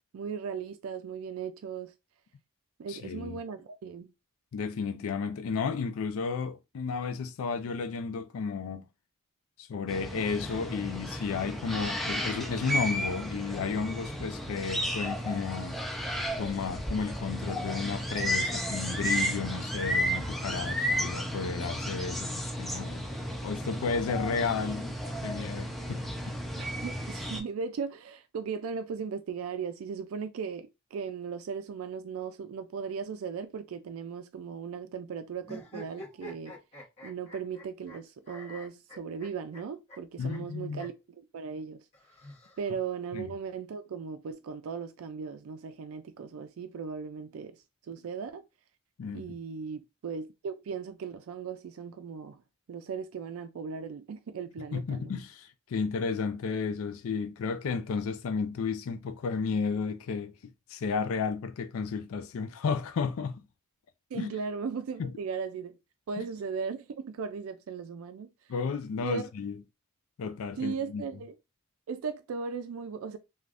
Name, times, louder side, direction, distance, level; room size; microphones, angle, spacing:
voice 1, 0.1-1.9 2.8-4.1 26.6-36.6 37.0-41.9 42.6-48.4 49.1-52.4 52.7-55.2 64.1-65.8 66.1-68.3 69.0-69.2 70.6-71.3 71.9-73.2, right 6 dB, 70° right, 0.3 m, -37 dB
voice 2, 2.9-3.4 4.5-8.9 9.6-15.8 16.4-23.0 23.4-25.0 25.2-26.3 40.2-40.8 43.1-43.3 49.0-49.2 54.7-60.3 60.7-63.4 64.1-64.3 65.0-65.1 66.2-66.3 68.5-69.5 70.2-71.0, left 5 dB, 70° left, 0.4 m, -33 dB
sound 1, 9.9-27.4, equal, ahead, 0.6 m, -33 dB
sound 2, 35.4-38.0 38.3-39.6 39.9-40.0 40.3-40.4 40.7-40.9 41.9-42.9, left 1 dB, 30° left, 1.1 m, -47 dB
3.3 x 2.3 x 2.5 m
head